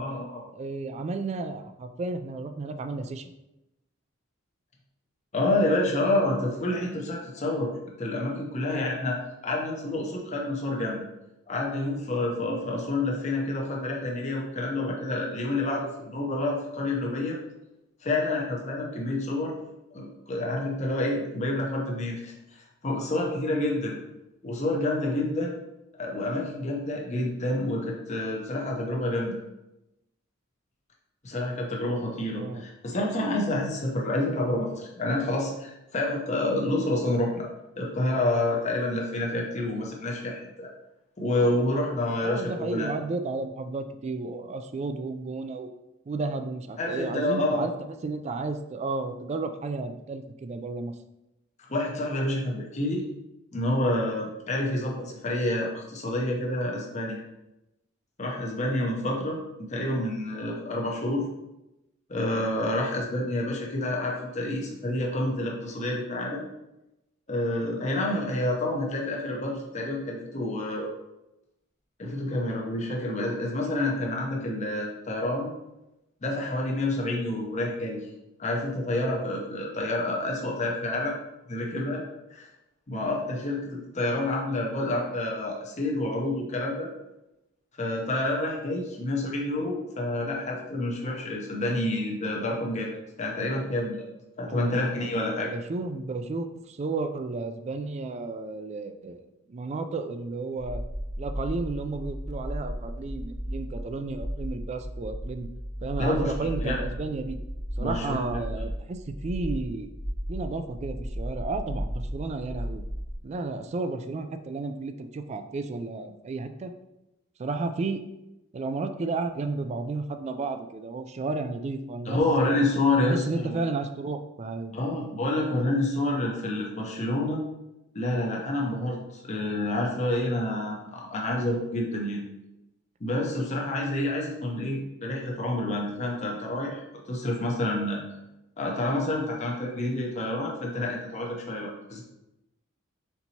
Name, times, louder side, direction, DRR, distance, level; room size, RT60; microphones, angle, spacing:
voice 1, 0.0-0.4 5.3-7.7 8.0-11.0 11.5-17.4 18.0-19.5 19.9-22.3 22.8-24.0 24.4-25.5 25.9-29.4 31.2-37.5 37.8-40.7 41.2-42.9 46.8-47.7 51.7-53.0 53.5-57.2 58.2-61.2 62.1-66.5 67.3-70.9 72.0-75.5 76.2-78.1 78.4-81.2 81.5-82.0 82.3-82.5 82.9-86.9 87.8-94.0 94.4-95.5 106.0-106.8 107.8-108.2 122.1-123.6 124.7-127.4 127.9-132.2 133.0-136.8 137.1-138.0 138.6-142.0, left 1 dB, 35° left, -2 dB, 0.7 m, -28 dB
voice 2, 0.5-3.3 32.3-32.6 42.2-45.7 46.1-47.7 48.0-50.9 94.5-94.9 95.4-100.8 101.2-105.5 105.8-107.4 107.8-109.9 110.3-112.8 113.2-116.7 117.4-118.1 118.5-122.5 123.0-124.8, right 3 dB, 35° right, 8 dB, 0.3 m, -33 dB
sound 1, 100.6-113.2, equal, 10° left, 0.9 m, -35 dB
4.5 x 4.0 x 2.8 m, 0.93 s
head